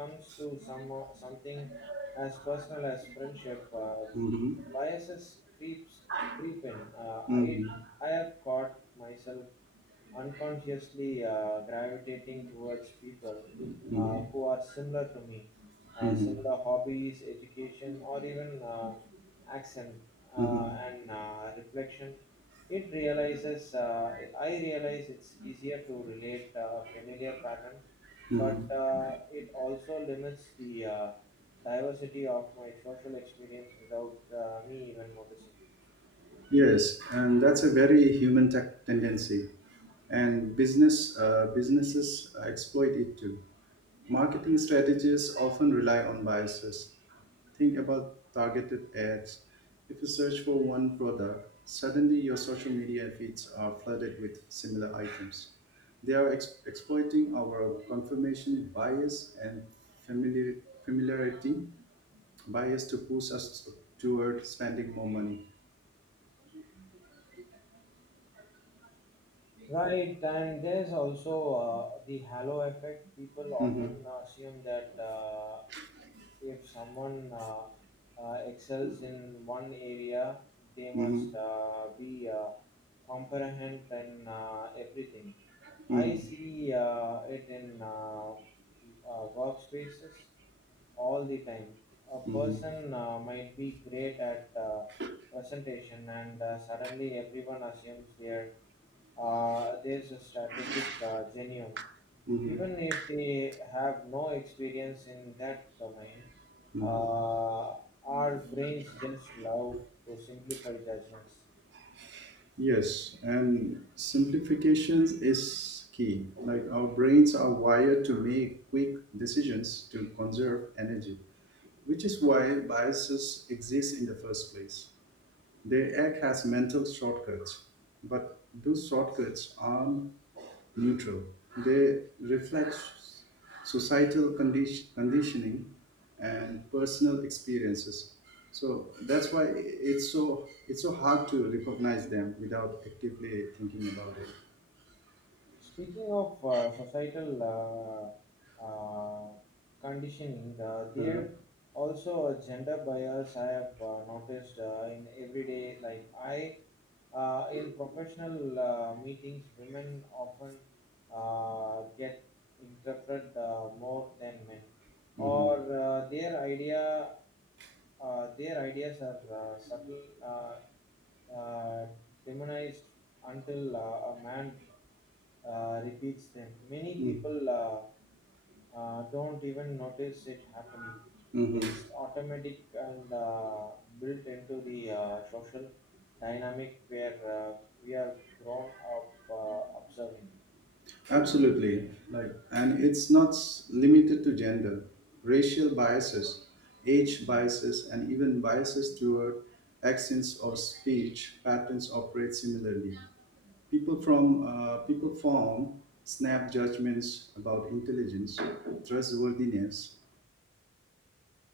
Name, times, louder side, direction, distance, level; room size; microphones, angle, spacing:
voice 1, 0.0-1.7 2.1-4.1 4.7-5.3 5.6-6.0 6.4-7.6 8.0-8.7 9.0-9.4 10.1-13.4 13.9-15.4 16.0-19.0 19.5-20.0 20.3-22.1 22.7-27.8 28.4-31.1 31.6-35.2 69.7-75.6 76.4-77.7 78.2-80.4 80.8-82.5 83.1-85.3 85.9-88.4 88.8-90.2 91.0-91.7 92.1-94.8 95.3-98.5 99.2-101.8 102.4-106.2 106.8-109.8 110.1-111.2 145.8-148.1 148.6-149.4 149.8-151.3 151.7-156.5 157.1-160.6 161.1-162.1 162.6-164.6 165.2-167.1 168.0-170.6 171.3-171.9 172.3-172.8 173.2-174.5 175.4-177.8 178.7-180.9 181.5-181.6 181.9-185.7 186.2-187.5 187.8-188.1 188.4-189.0 189.3-190.3, left 1 dB, 20° left, 1.7 m, -37 dB
voice 2, 1.6-2.2 2.5-2.6 3.4-3.5 4.1-4.8 6.1-6.9 7.3-7.8 10.1-10.5 12.3-12.8 13.5-14.2 15.9-16.4 17.9-18.2 18.8-18.9 20.4-20.8 25.4-25.5 28.2-28.6 36.3-39.5 39.8-43.4 44.0-46.9 47.6-49.4 49.9-55.5 56.0-59.6 60.1-61.7 62.4-65.4 66.5-66.9 69.6-69.7 73.4-73.9 75.7-76.2 78.8-78.9 80.9-81.4 85.6-86.2 92.2-92.6 95.0-95.1 100.5-101.1 101.8-101.9 102.3-102.6 102.9-103.1 106.7-107.0 109.0-109.1 110.5-110.6 111.7-121.2 121.8-124.9 125.6-127.6 128.0-130.1 130.4-131.3 131.5-133.2 133.5-135.8 136.2-138.1 138.5-144.4 151.0-151.3 165.2-165.5 169.8-169.9 177.0-177.3 180.7-181.0 181.3-181.9 190.9-194.9 195.2-196.4 196.8-199.4 199.8-203.1 203.7-205.8 206.1-209.9, right 1 dB, 55° right, 1.6 m, -29 dB
19.0 x 7.6 x 4.0 m
head